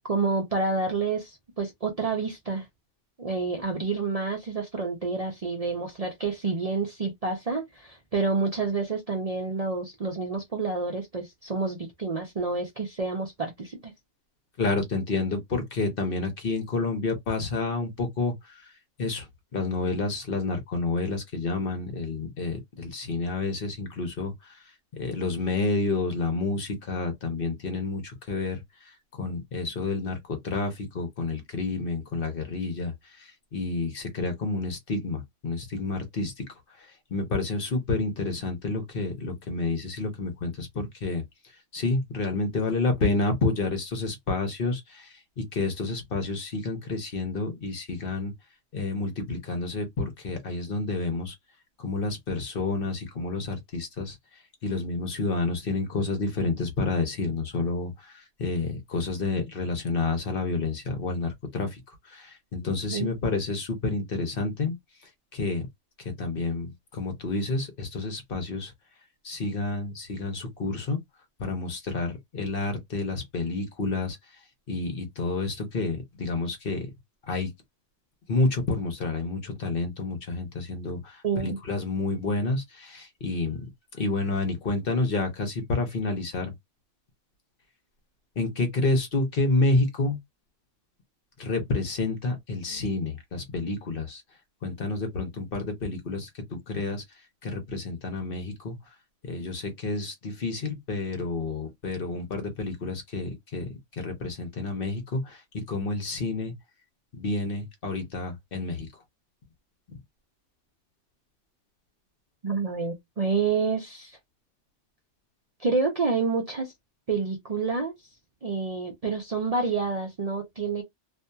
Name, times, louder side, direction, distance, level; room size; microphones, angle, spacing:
voice 1, 0.1-2.7 3.2-13.9 62.9-63.1 81.2-81.6 112.4-114.2 115.6-116.7 117.1-117.9 118.4-120.8, right 4 dB, 45° right, 0.5 m, -28 dB
voice 2, 14.6-18.6 19.0-19.3 19.5-24.6 24.9-28.6 29.1-32.9 33.2-36.5 36.8-41.2 41.7-48.3 48.7-51.3 51.8-54.2 54.6-61.8 62.1-64.7 65.3-65.7 66.0-68.7 69.2-71.0 71.4-74.2 74.7-76.9 77.3-77.5 78.3-83.7 84.0-86.5 88.4-90.2 91.4-94.2 94.6-97.0 97.4-98.8 99.3-106.5 107.2-108.9, left 3 dB, 50° left, 1.0 m, -29 dB
2.7 x 2.5 x 2.3 m
omnidirectional pair, 1.3 m